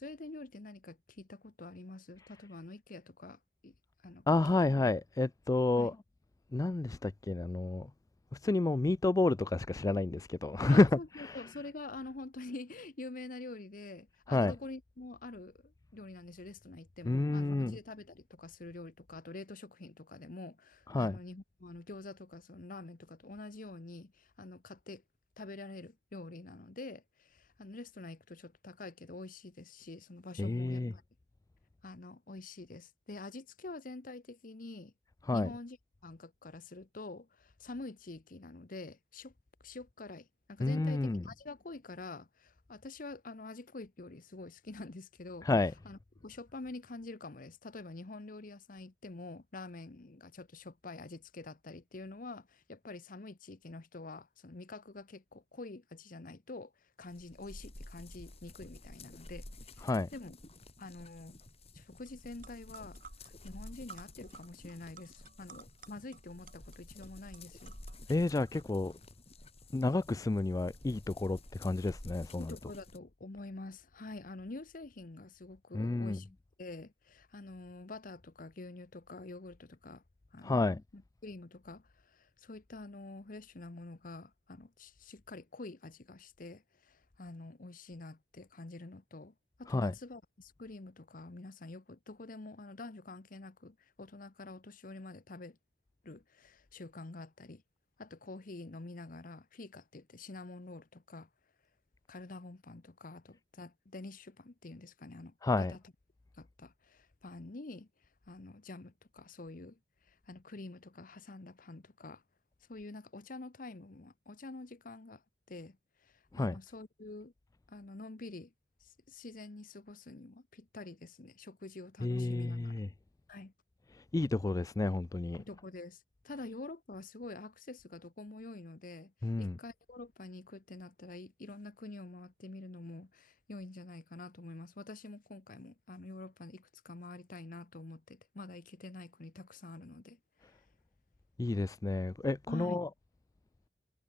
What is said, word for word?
スウェーデン料理って何か聞いたことあります？例えばあの IKEA とか、いあのあ、はい、はい。えっはい。と、何でしたっけね、あの、普通にもうミートボールとかしか知らないんですけど。あ、そうそうそう。それがあの本当に有名な料理で、あのはい。どこにもある料理なんですよ。レストラン行ってうーも、あのお家ん。で食べたりとかする料理とか、あと冷凍食品とかでも、あはい。の日本のあの餃子とかそのラーメンとかと同じようにあの買って食べられる料理なので、あのレストラン行くとちょっと高いけど美味しいですし、その場所もやっええぱりあの美味しいです。で、味付けは全体的に日はい。本人の感覚からすると寒い地域なので塩、塩辛い。なんうーか全体的にん。味が濃いから、私はあの味濃い料理すごい好きなんですけど、はい。あのこうしょっぱめに感じるかもです。例えば日本料理屋さん行ってもラーメンがちょっとしょっぱい味付けだったりっていうのは、やっぱり寒い地域の人はその味覚が結構濃い味じゃないと感じ、美味しいって感じにくいみたいなので、はい。でも、あの食事全体は日本人に合ってるかもしれないです。あの、まずいって思ったこと一度もないんですよ。えー、じゃあ結構、長く住むにはいいところって感じですね、そうなると。いいところだと思います。はい。あの、乳製品がすごうーん。く美味しくて、あの、バターとか牛乳とかヨーグルトとか、あの、はい。クリームとか、そういったあの、フレッシュなものが、あの、ししっかり濃い味がして、あの、美味しいなって感じるのと、あとはい。夏場、アイスクリームとか、皆さんよくどこでもあの男女関係なく、大人からお年寄りまで食べる習慣があったり、あとコーヒー飲みながら、フィーカって言ってシナモンロールとか、カルダモンパンとか、あとザ・デニッシュパンっていうんですかね、あのバはい。ターとかったパンにあのジャムとかそういうあのクリームとか挟んだパンとか、そういうなんかお茶のタイムも、お茶の時間があって、あはい。のそういうあののんびりし自然に過ごすにはぴったりですね。食事をえ楽しみながら。ー、はい。いいところですね、本当に。いいとこです。ただヨーロッパはすごいアクセスがどこも良いので、うん。一回ヨーロッパに行くってなったらい、いろんな国を回ってみるのも良いんじゃないかなと思います。私も今回もあのヨーロッパでいくつか回りたいなと思ってて、まだ行けてない国たくさんあるので。いいですね。え、こはい。の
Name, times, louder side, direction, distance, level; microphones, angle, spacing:
voice 1, 0.0-3.7 4.0-4.3 4.6-4.7 5.8-6.0 10.7-25.0 25.4-31.0 31.8-34.9 35.3-35.8 36.0-39.3 39.6-45.5 45.8-59.5 59.7-60.4 60.8-61.4 61.7-67.8 72.4-76.3 76.6-80.0 80.3-95.6 96.0-97.6 98.0-101.3 102.1-105.8 106.4-107.9 108.3-109.8 110.1-112.2 112.7-115.2 115.5-117.3 117.7-118.5 118.8-122.8 123.3-123.5 125.4-140.6 142.5-142.8, left 2 dB, 50° left, 0.9 m, -47 dB
voice 2, 4.3-5.9 6.5-7.9 8.4-11.7 14.3-14.6 17.0-17.8 20.9-21.2 30.4-31.0 35.2-35.5 40.6-41.3 45.4-45.7 59.8-60.1 68.1-68.9 69.7-72.6 75.7-76.2 80.4-80.8 89.7-89.9 105.4-105.8 116.3-116.6 122.0-122.9 123.9-125.4 129.2-129.6 141.4-142.9, left 2 dB, 20° left, 0.3 m, -30 dB
sound 1, 57.1-73.0, left 1 dB, 35° left, 4.0 m, -52 dB
sound 2, 62.1-62.2 62.4-68.9, right 5 dB, 50° right, 4.8 m, -56 dB
head